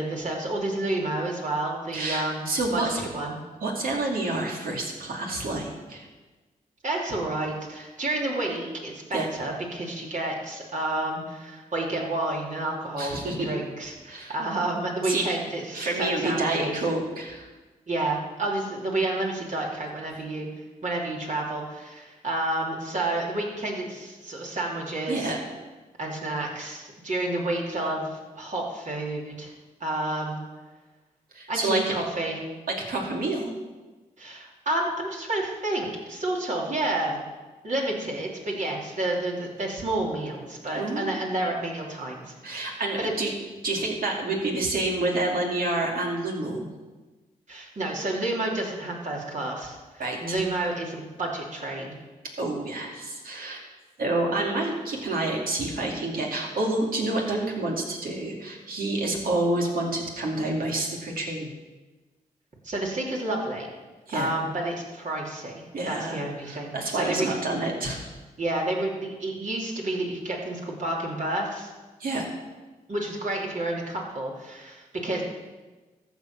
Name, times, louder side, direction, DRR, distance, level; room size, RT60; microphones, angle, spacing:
voice 1, 0.0-3.3 6.8-16.8 17.9-20.5 20.8-25.3 26.0-29.5 29.8-30.4 31.5-32.4 34.2-37.2 37.6-42.3 43.0-43.1 47.5-51.9 62.6-63.7 64.1-67.4 68.4-71.7 72.9-75.2, right 2 dB, 55° right, -2 dB, 2.9 m, -30 dB
voice 2, 1.9-3.0 3.6-6.1 9.1-9.3 13.0-13.5 14.1-14.4 15.0-15.3 15.7-17.5 25.1-25.4 31.3-31.8 32.7-33.5 40.7-41.1 42.4-43.3 43.6-46.7 50.0-50.4 52.4-53.6 54.0-61.5 64.1-64.3 65.7-66.2 66.5-68.1 72.0-72.3, right 2 dB, 70° right, -1 dB, 2.5 m, -28 dB
14.0 x 5.4 x 5.9 m, 1.2 s
supercardioid pair, 45°, 16 cm